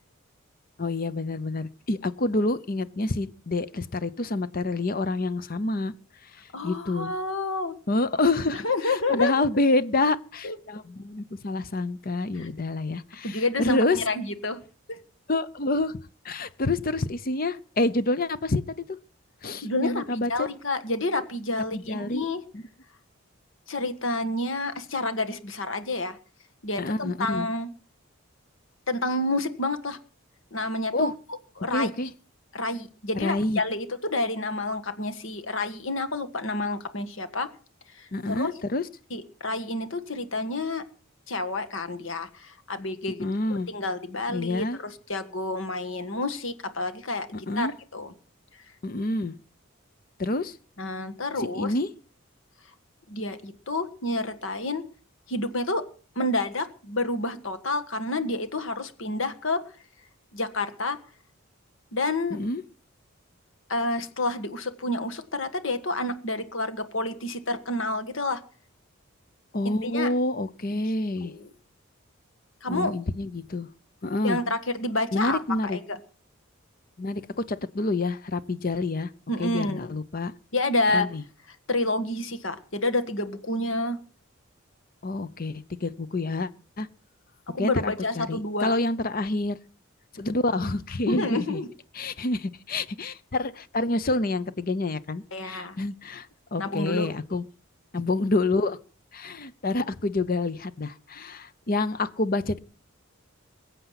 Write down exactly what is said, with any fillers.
Oh iya benar-benar. Ih, aku dulu ingatnya si D. Lestari itu sama Terelia orang yang sama gitu. Oh. Padahal beda. Ya ampun, aku salah sangka. Ya udahlah ya. Aku juga tuh sempat Terus, ngira gitu. terus terus isinya, eh judulnya apa sih tadi tuh? Judulnya Yang Rapi kakak baca? Jali, Kak. Jadi Rapi Jali Rapi Jali. ini ceritanya secara garis besar aja ya. Dia itu Heeh, tentang heeh. tentang musik banget lah. Namanya tuh Oh, oke Rai. oke. Rai. Jadi Rapi Rai. Jali itu tuh dari nama lengkapnya si Rai ini, aku lupa nama lengkapnya siapa. Heeh, Terus terus? si Rai ini tuh ceritanya cewek kan, dia A B G gitu, Hmm, tinggal di Bali, iya. terus jago main musik, apalagi kayak gitar Heeh, gitu. heeh. Terus Nah, si terus ini? dia itu nyeritain hidupnya tuh mendadak berubah total karena dia itu harus pindah ke Jakarta dan Heeh. uh, setelah diusut punya usut ternyata dia itu anak dari keluarga politisi terkenal gitu lah. Intinya Oh, oke. kamu Oh, intinya gitu. Heeh. yang terakhir dibaca Menarik, apa Kak menarik. Ega? Menarik. Aku catat dulu ya, Rapi Jali ya. Oke, biar Mm-mm. nggak lupa. Dia ada Keren nih. trilogi sih Kak, jadi ada tiga bukunya. Oh, oke. Tiga buku ya. Ah, Aku oke, baru ntar aku baca satu cari. dua. Kalau yang terakhir, satu dua, oke. Ntar, ntar nyusul nih yang ketiganya ya kan? Ya, nabung Oke, dulu. aku nabung dulu. Ntar aku juga lihat dah. Yang aku baca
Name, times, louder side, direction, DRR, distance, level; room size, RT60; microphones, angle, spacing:
voice 1, 0.8-5.9 6.2-7.1 7.9-14.0 15.3-16.0 16.2-19.0 19.4-20.5 21.7-22.3 22.5-22.6 26.8-27.5 30.9-31.1 31.7-32.1 33.1-33.6 38.1-38.9 43.2-43.7 44.3-44.8 47.3-47.7 48.8-49.4 50.2-50.6 51.4-51.9 62.3-62.6 69.5-71.3 72.7-73.7 74.0-74.4 75.1-75.8 77.0-77.2 77.5-79.1 79.4-80.3 80.9-81.2 85.0-86.5 86.8-86.9 87.6-89.6 90.1-91.6 91.9-97.4 97.9-98.8 99.1-102.6, left 2 dB, 45° left, 15 dB, 0.8 m, -28 dB
voice 2, 6.5-7.7 8.5-9.3 10.4-10.6 12.4-12.5 13.2-14.6 14.9-15.0 19.6-22.4 23.7-26.2 26.6-27.7 28.9-30.0 30.5-31.1 31.6-31.9 32.5-37.5 38.0-38.5 39.1-40.8 41.3-47.3 47.6-48.1 50.8-51.7 53.1-54.8 55.3-55.8 56.1-59.6 60.3-61.0 61.9-62.4 63.7-68.4 69.8-70.1 70.7-70.8 71.2-71.5 72.6-72.9 74.2-76.0 79.3-79.9 80.5-81.1 81.7-84.0 87.5-88.7 91.1-91.7 95.3-95.8 96.6-97.1, left 2 dB, 65° left, 8 dB, 1.7 m, -29 dB
21.5 x 8.3 x 5.8 m, 0.40 s
head